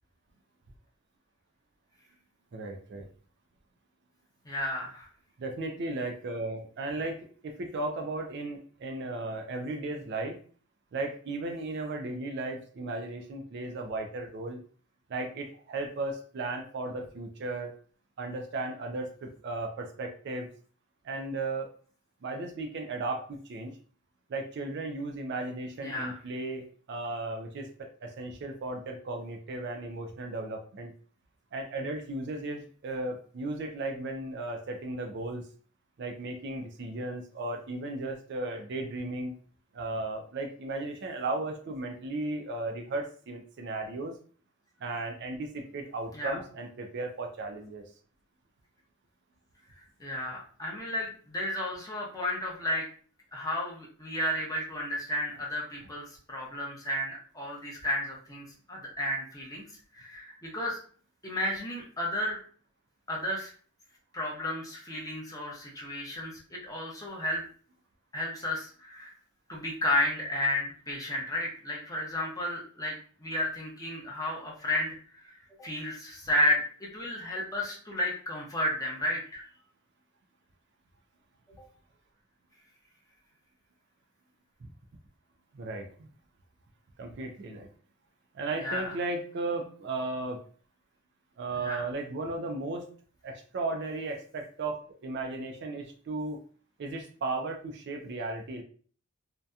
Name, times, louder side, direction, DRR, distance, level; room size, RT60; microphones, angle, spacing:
voice 1, 2.5-3.1 5.4-10.4 10.9-14.6 15.1-17.7 18.2-20.5 21.0-21.7 22.2-23.8 24.3-30.9 31.5-35.5 36.0-39.4 39.7-44.2 44.8-47.8 84.6-84.7 85.5-86.1 87.0-87.7 88.3-90.4 91.4-92.9 93.2-96.4 96.8-98.6, right 2 dB, 50° right, 3 dB, 0.4 m, -35 dB
voice 2, 4.4-5.1 25.8-26.1 46.1-46.4 50.0-52.8 53.3-59.6 59.9-60.8 61.2-62.4 63.1-63.5 64.1-67.4 68.1-69.1 69.5-75.2 75.6-79.4 88.6-88.9 91.6-91.8, left 1 dB, 15° left, -3 dB, 0.6 m, -32 dB
2.7 x 2.2 x 2.3 m, 0.43 s
head